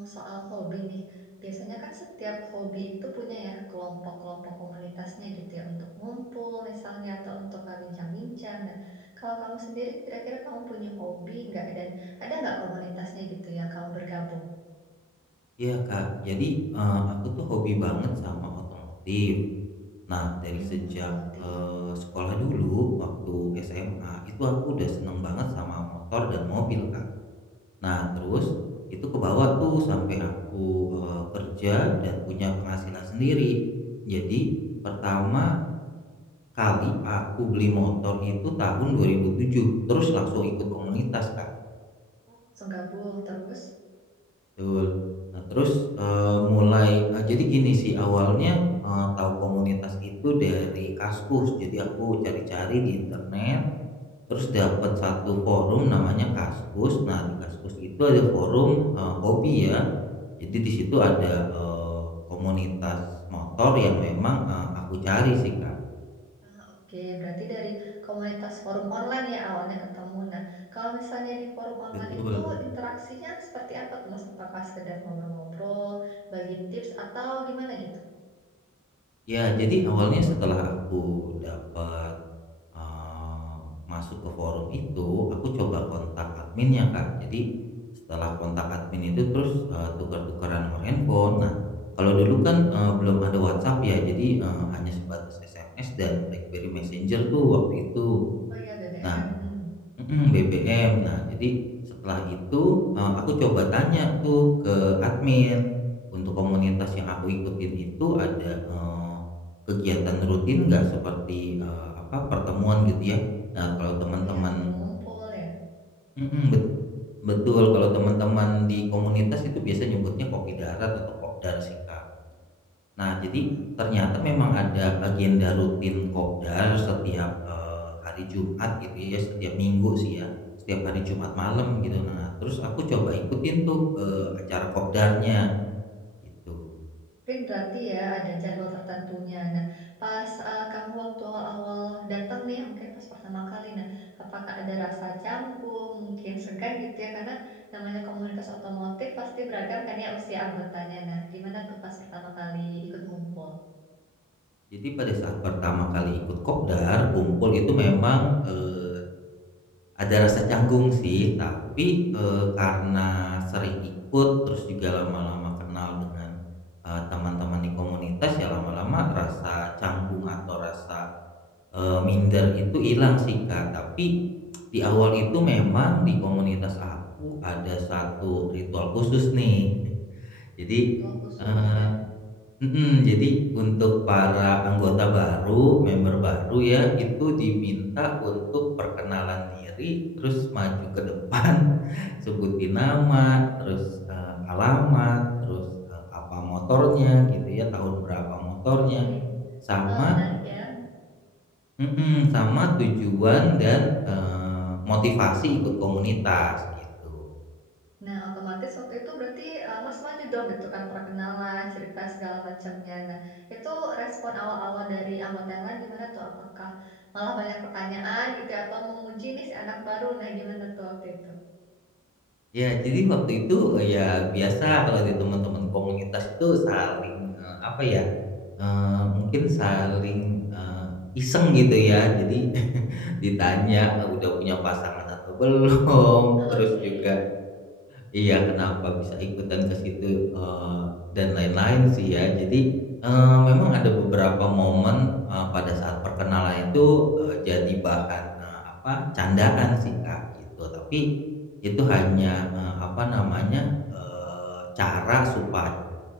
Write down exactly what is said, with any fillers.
Soal hobi nih, biasanya kan setiap hobi itu punya ya kelompok-kelompok komunitasnya gitu ya untuk ngumpul misalnya atau untuk uh, bincang-bincang. Nah, kalau kamu sendiri kira-kira kamu punya hobi nggak dan ada nggak komunitasnya gitu yang kamu bergabung? Iya Kak, jadi, eee, aku tuh hobi banget sama otomotif. Nah, dari Hmm, sejak, otomotif. eee, sekolah dulu waktu S M A itu aku udah seneng banget sama motor dan mobil Kak. Nah, terus itu kebawa tuh sampai aku, eee, kerja dan punya penghasilan sendiri. Jadi pertama kali aku beli motor itu tahun dua ribu tujuh, terus langsung ikut komunitas Kak. Oh, langsung gabung terus? Betul. Nah terus, eee, mulai eee, jadi gini sih awalnya, eee, tahu komunitas itu dari Kaskus. Jadi aku cari-cari di internet, terus dapat satu forum namanya Kaskus. Nah di Kaskus itu ada forum, eee, hobi ya. Jadi di situ ada, eee, komunitas motor yang memang, eee, aku cari sih, Kak. Ah, oke, berarti dari komunitas forum online ya awalnya ketemu. Nah, kalau misalnya di forum online itu Betul. interaksinya seperti apa tuh Mas? Apakah sekedar ngobrol-ngobrol, bagi tips atau gimana gitu? Ya, jadi awalnya setelah aku dapat, eee, masuk ke forum itu, aku coba kontak adminnya, Kak. Jadi setelah kontak admin itu terus, eee, tukar-tukaran nomor handphone. Nah, kalau dulu kan, eee, belum ada WhatsApp ya, jadi, eee, hanya sebatas S M S dan BlackBerry Messenger tuh waktu itu. Oh iya Nah, B B M, mhm. mhm, B B M. Nah, jadi setelah itu, eee, aku coba tanya tuh ke admin, untuk komunitas yang aku ikutin itu ada, eee, kegiatan rutin nggak seperti, eee, apa, pertemuan gitu ya. Nah, kalau Oh iya, teman-teman atau ngumpul ya? mhm, bet betul, kalau teman-teman di komunitas itu biasa nyebutnya kopi darat atau kopdar sih, Kak. Nah, jadi ternyata memang ada agenda rutin kopdar setiap, eee, hari Jumat gitu ya, setiap minggu sih ya, setiap hari Jumat malam gitu. Nah, terus aku coba ikutin tuh, eee, acara kopdarnya gitu. Rutin berarti ya ada jadwal tertentunya. Nah, pas, eee, kamu waktu awal-awal datang nih, mungkin pas pertama kali, nah apakah ada rasa canggung, mungkin segan gitu ya? Karena namanya komunitas otomotif pasti beragam kan ya usia anggotanya. Nah, gimana tuh pas pertama kali ikut ngumpul? Jadi pada saat pertama kali ikut kopdar, kumpul itu memang, eee, ada rasa canggung sih, tapi, eee, karena sering ikut, terus juga lama-lama kenal dengan, eee, teman-teman di komunitas, ya lama-lama rasa canggung atau rasa, eee, minder itu hilang sih, Kak. Tapi di awal itu memang di komunitas aku ada satu ritual khusus nih. Jadi, Ritual khusus eee ya? mhm, jadi untuk para anggota baru, member baru ya, itu diminta untuk perkenalan diri, terus maju ke depan, sebutin nama, terus, eee, alamat, terus, eee, apa motornya gitu ya, tahun berapa motornya, Oke. Wah, sama menarik ya. mhm, sama tujuan dan, eee, motivasi ikut komunitas gitu. Nah, otomatis waktu itu berarti, eee, Mas maju dong gitu kan, perkenalan, cerita segala macamnya. Nah, itu respon awal-awal dari anggota yang lain gimana tuh? Apakah malah banyak pertanyaan gitu ya, atau memuji nih si anak baru? Nah, gimana tuh waktu itu? Ya, jadi waktu itu, eee, ya biasa kalau di teman-teman komunitas itu saling, eee, apa ya, eee, mungkin saling, eee, iseng gitu ya. Jadi ditanya, eee, udah punya pasangan atau belum, terus Oke, juga iya kenapa bisa ikutan ke situ, eee, dan lain-lain sih ya. Jadi, eee, memang ada beberapa momen, eee, pada saat perkenalan itu, eee, jadi bahan, eee, apa, candaan sih, Kak, gitu. Tapi itu hanya, eee, apa namanya, eee, cara supaya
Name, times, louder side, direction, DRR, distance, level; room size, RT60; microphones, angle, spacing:
voice 1, 0.0-14.4 20.5-21.6 42.3-43.7 66.4-77.9 98.5-99.7 114.2-115.5 123.3-123.5 124.2-124.4 137.3-153.5 180.6-180.7 181.0-181.9 198.9-199.3 199.9-200.9 208.0-221.4 236.4-237.2, right 2 dB, 20° right, -2 dB, 0.4 m, -34 dB
voice 2, 15.6-17.0 17.4-19.3 20.1-21.1 21.4-27.0 27.8-28.5 29.1-33.5 34.1-34.5 34.8-35.5 36.6-38.3 38.6-41.5 44.6-44.9 45.3-53.0 53.3-53.6 54.3-57.5 57.8-59.8 60.4-63.0 63.3-65.7 72.2-72.4 79.3-82.1 82.7-84.1 84.4-85.2 85.6-86.2 86.5-87.1 87.3-87.4 88.1-91.5 92.0-95.2 95.6-96.3 96.6-98.2 99.0-99.2 100.1-101.5 102.0-105.7 106.1-109.2 109.7-113.2 113.5-114.8 116.2-116.6 117.2-120.1 120.5-121.0 121.4-122.0 123.0-123.4 123.8-128.7 129.0-130.3 130.7-135.5 136.5-136.7 154.7-156.2 156.4-159.0 160.0-166.4 166.8-171.1 171.7-174.1 174.7-179.7 180.3-180.9 181.4-182.0 182.6-193.8 194.1-195.2 195.5-195.6 195.9-199.1 199.7-200.1 201.8-206.5 207.0-207.3 222.5-228.0 228.6-237.2 237.9-242.6 243.0-245.9 246.2-249.8 250.0-250.2 250.6-251.1 251.6-255.7, left 1 dB, 35° left, 3 dB, 0.4 m, -23 dB
3.8 x 2.0 x 3.4 m, 1.5 s
head